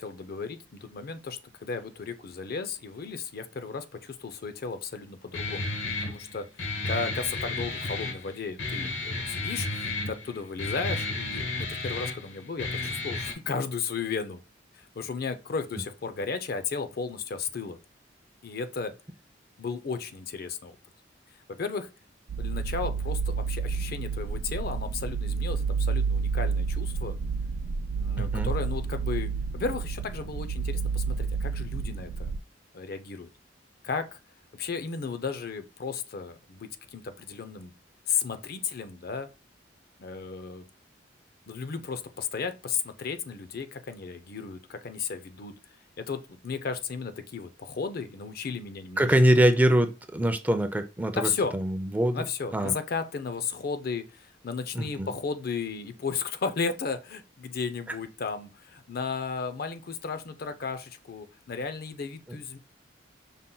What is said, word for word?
хотел договорить на тот момент, то, что когда я в эту реку залез и вылез, я в первый раз почувствовал свое тело абсолютно по-другому. Потому что когда, оказывается, так долго в холодной воде ты э, сидишь, ты оттуда вылезаешь, и это в первый раз, когда у меня был, я почувствовал каждую свою вену. Потому что у меня кровь до сих пор горячая, а тело полностью остыло. И это был очень интересный опыт. Во-первых, для начала просто вообще ощущение твоего тела, оно абсолютно изменилось, это абсолютно уникальное чувство, mm-hmm. которое, ну вот как бы... Во-первых, еще также было очень интересно посмотреть, а как же люди на это реагируют? Как вообще именно вот даже просто быть каким-то определенным смотрителем, да, э- люблю просто постоять, посмотреть на людей, как они реагируют, как они себя ведут. Это вот, мне кажется, именно такие вот походы и научили меня немного. Как они реагируют на что? На, как, на, на то, все. Как там воду? На все. А. На закаты, на восходы, на ночные угу. походы и поиск туалета где-нибудь там, на маленькую страшную таракашечку, на реально ядовитую змею.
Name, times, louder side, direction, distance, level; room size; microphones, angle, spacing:
voice 1, 0.0-5.7 6.0-6.4 6.9-14.4 14.7-17.8 18.4-18.9 19.6-20.8 21.6-21.9 22.4-27.2 27.9-32.3 32.7-33.3 33.8-34.2 34.5-37.7 38.1-39.3 40.0-40.6 41.5-45.5 46.0-49.5 51.1-51.5 52.1-62.6, left 5 dB, 55° left, 0.5 m, -34 dB
Guitar, 5.3-13.3, left 3 dB, 80° left, 1.0 m, -32 dB
sound 1, 22.3-32.4, right 5 dB, 85° right, 0.4 m, -30 dB
voice 2, 28.2-28.5 49.0-52.2 52.5-52.7 54.7-55.1, right 1 dB, 10° right, 0.4 m, -24 dB
5.4 x 2.2 x 3.8 m
head